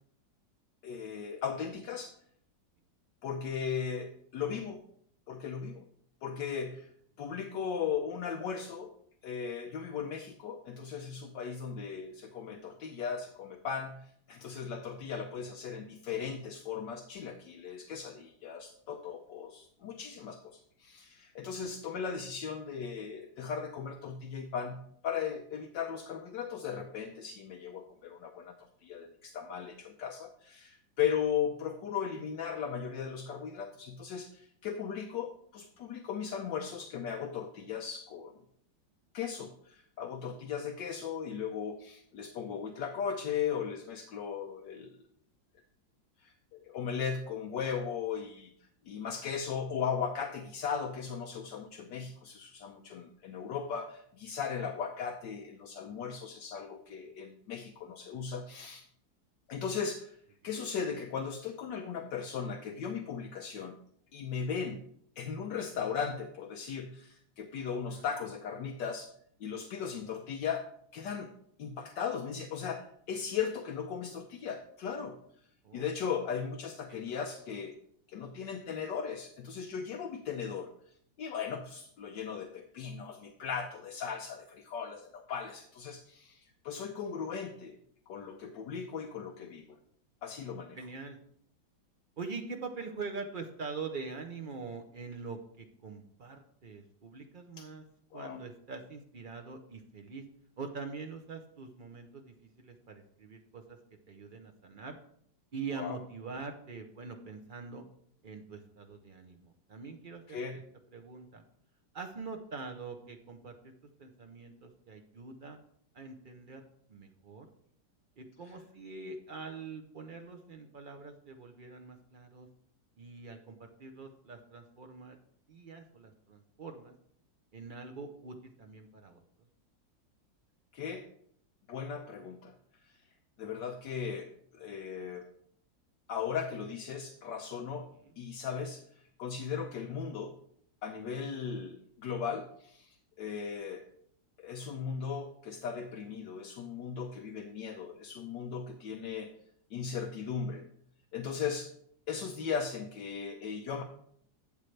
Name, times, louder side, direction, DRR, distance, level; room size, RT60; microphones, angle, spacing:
voice 1, 0.8-2.1 3.2-4.8 5.3-5.8 6.2-6.9 7.2-8.9 9.2-28.6 28.8-38.4 39.1-45.0 46.2-48.5 48.9-58.9 59.5-60.2 60.4-63.8 64.1-64.8 65.2-69.1 69.4-70.6 70.9-71.3 71.6-75.2 75.7-77.8 78.1-80.7 81.2-87.8 88.1-89.8 90.2-90.8 98.1-98.4 105.7-106.0 110.3-110.6 130.7-131.1 131.7-132.5 132.8-132.9 133.4-135.3 136.1-137.9 138.2-140.3 140.8-143.9 144.4-149.3 149.7-150.7 151.1-151.7 152.1-153.8, left 7 dB, 75° left, 5 dB, 1.3 m, -37 dB
voice 2, 90.8-91.2 92.2-97.8 98.1-100.2 100.6-103.8 104.1-105.0 105.5-107.8 108.2-110.6 110.9-111.4 111.9-113.5 114.0-115.6 115.9-116.6 116.9-117.5 118.2-122.5 123.0-125.2 125.5-126.9 127.5-129.2, right 4 dB, 85° right, 4 dB, 0.4 m, -44 dB
12.0 x 7.7 x 3.3 m, 0.66 s
omnidirectional pair, 2.0 m